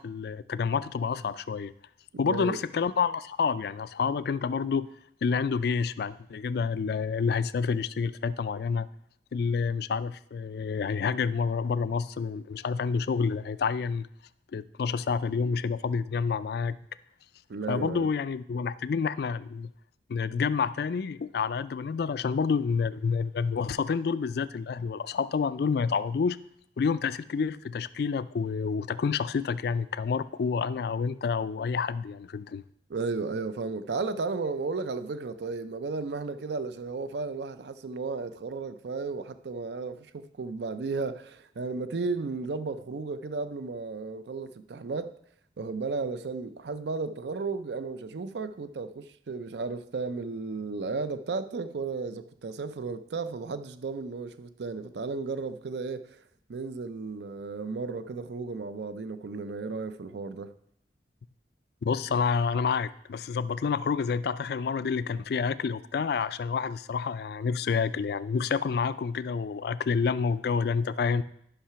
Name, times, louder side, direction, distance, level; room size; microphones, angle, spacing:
voice 1, 0.0-1.7 2.2-4.9 5.2-8.9 9.3-14.1 14.5-16.8 17.7-19.7 20.1-26.4 26.8-32.6 61.8-71.2, left 5 dB, 60° left, 0.4 m, -28 dB
voice 2, 2.1-2.6 17.5-18.1 32.9-45.1 45.6-56.2 56.5-60.5, right 4 dB, 70° right, 0.5 m, -34 dB
10.0 x 5.7 x 5.7 m
head